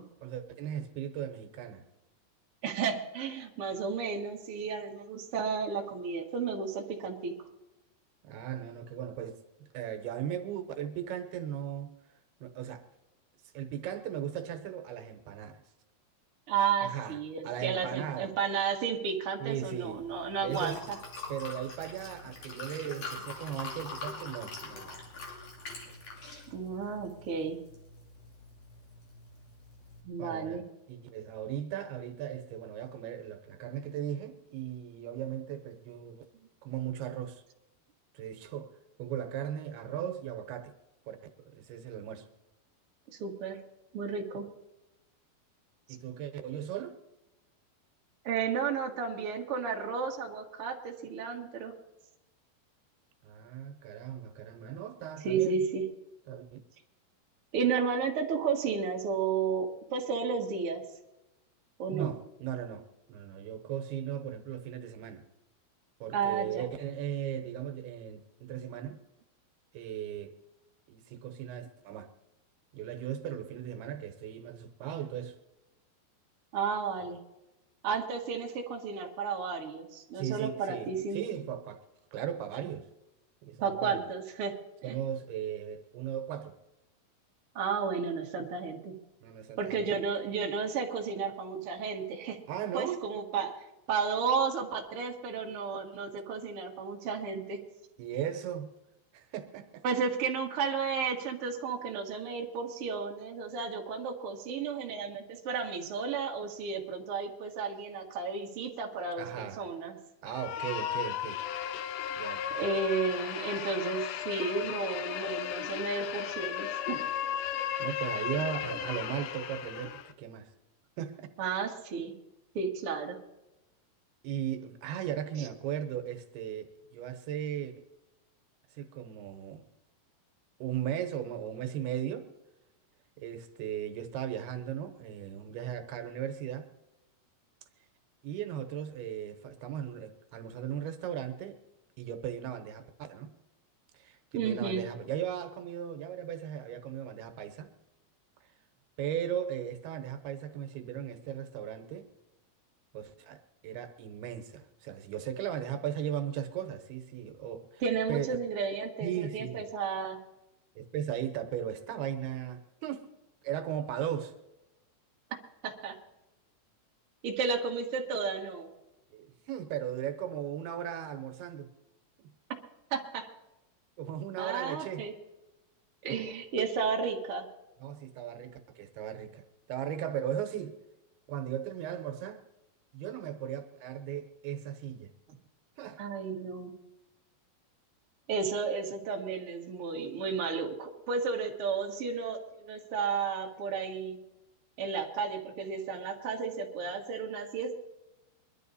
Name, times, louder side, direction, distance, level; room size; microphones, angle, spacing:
voice 1, 0.2-1.8 8.2-12.0 12.4-12.9 13.5-15.6 16.8-17.2 17.4-18.3 19.4-20.1 20.4-20.8 21.3-25.0 30.2-30.6 30.9-36.2 36.6-37.4 38.1-40.7 41.1-42.3 45.9-47.0 53.2-55.6 56.3-56.6 61.9-65.2 66.0-69.0 69.7-70.3 70.9-72.1 72.7-75.4 80.1-81.8 82.1-82.9 83.4-84.0 84.8-86.6 89.2-90.0 92.5-93.1 98.0-98.7 99.1-99.8 109.2-109.6 110.2-111.4 112.2-112.7 117.8-120.5 121.0-121.3 124.2-127.8 128.7-129.6 130.6-132.3 133.2-136.7 138.2-141.6 142.0-143.3 143.9-147.7 148.4-148.5 149.0-152.1 152.9-157.8 158.1-158.3 159.0-159.7 160.8-163.1 163.4-164.4 169.1-171.7 172.2-172.3 174.0-175.1 177.8-180.8 181.3-182.4 182.9-185.1 185.8-186.0, right 10 dB, 80° right, 2.9 m, -37 dB
voice 2, 2.6-7.4 16.5-21.0 26.5-27.6 30.0-30.7 43.1-43.6 43.9-44.5 48.2-51.7 55.2-55.8 57.5-60.8 61.8-62.1 66.1-66.7 76.5-77.2 77.8-81.2 83.6-85.0 87.6-88.9 89.6-92.4 92.7-97.6 99.8-109.3 109.6-110.0 112.5-117.0 121.4-122.1 122.5-123.2 125.4-125.5 144.3-144.8 157.8-160.2 165.6-166.0 167.2-168.7 172.9-173.3 174.4-175.1 176.0-177.5 186.0-186.7 188.3-194.2 194.8-197.7, right 5 dB, 50° right, 1.8 m, -33 dB
Liquid, 19.5-30.0, left 3 dB, 45° left, 3.5 m, -45 dB
sound 1, 110.3-120.1, left 10 dB, 75° left, 2.0 m, -35 dB
22.5 x 11.5 x 4.1 m
omnidirectional pair, 4.5 m